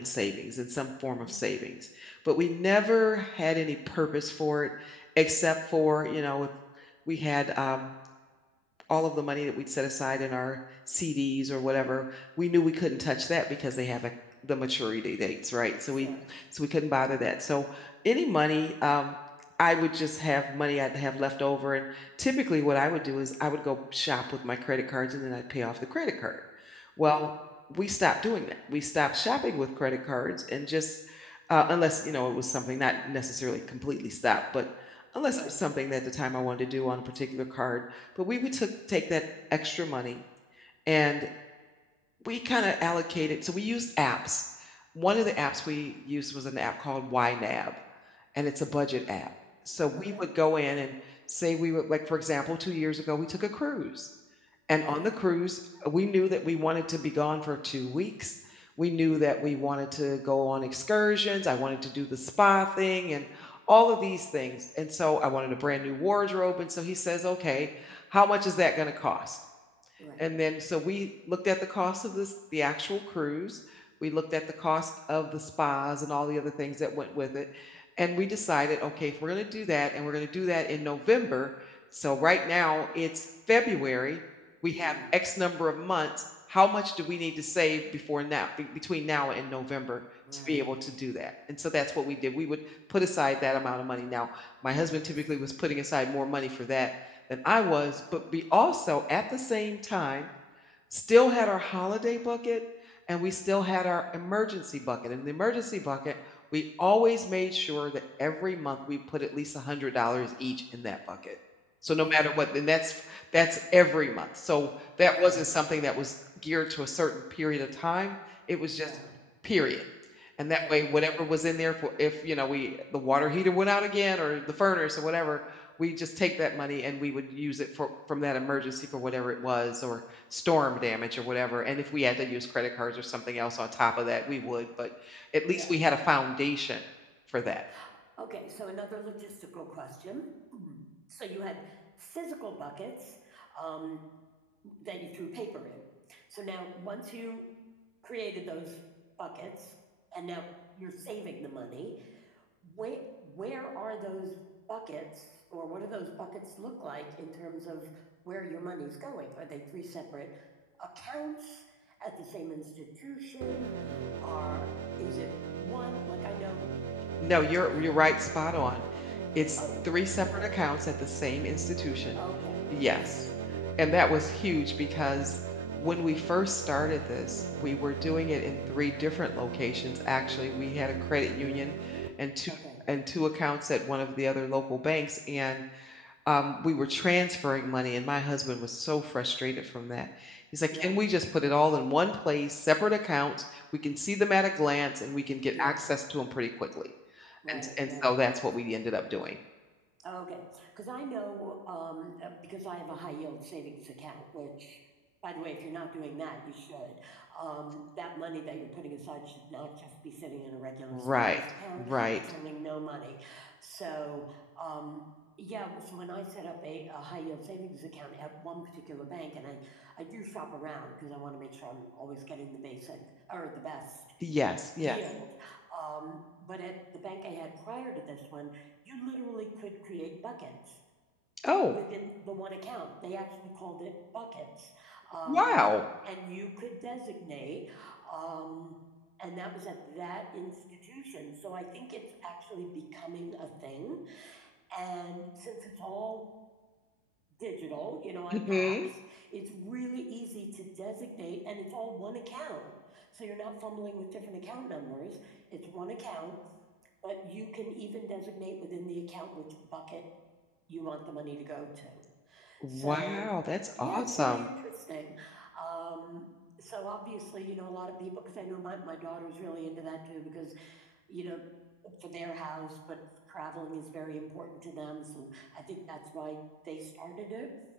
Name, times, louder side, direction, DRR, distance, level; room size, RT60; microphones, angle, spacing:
voice 1, 0.0-6.5 6.8-7.9 8.9-14.1 14.4-19.2 19.6-26.3 26.6-27.3 27.7-39.2 39.5-40.2 40.6-41.3 42.2-47.7 48.3-49.3 49.7-54.1 54.7-69.4 70.0-84.2 84.6-86.1 86.5-90.0 90.3-91.3 91.6-100.3 100.9-111.4 111.8-116.2 116.4-118.9 119.4-119.8 120.1-136.8 137.3-137.6 167.2-169.6 169.8-172.2 172.7-175.4 175.8-182.5 182.9-199.4 210.9-211.4 211.9-212.2 224.2-225.0 231.4-231.7 235.3-235.8 248.3-248.9 262.6-264.5, left 3 dB, 10° left, 6 dB, 0.5 m, -29 dB
voice 2, 15.9-16.3 27.1-27.3 35.3-35.6 49.9-50.3 54.9-55.1 70.0-70.3 84.7-85.1 90.3-90.8 112.0-112.3 115.0-115.6 118.8-119.1 120.5-121.2 135.5-135.8 137.7-137.9 138.2-140.8 141.1-144.0 144.6-145.8 146.1-147.4 148.0-148.8 149.2-149.7 150.1-150.4 150.8-154.4 154.7-160.5 160.8-164.7 165.0-165.3 165.6-166.7 169.6-169.8 170.2-170.5 172.1-172.7 182.5-182.8 190.7-191.0 195.5-195.8 197.4-198.1 200.0-204.8 205.2-215.0 215.4-223.0 223.3-224.0 224.8-230.8 231.7-235.6 236.0-238.7 239.2-240.5 240.8-246.2 247.4-248.8 249.1-256.4 257.0-260.0 260.7-263.2 263.7-266.3 266.6-271.4 271.8-273.0 273.3-277.5, right 4 dB, 25° right, 2 dB, 1.9 m, -42 dB
sound 1, 163.4-182.1, right 8 dB, 60° right, 0.7 m, -36 dB
10.0 x 5.4 x 7.8 m, 1.4 s
figure-of-eight pair, 90°, 0 cm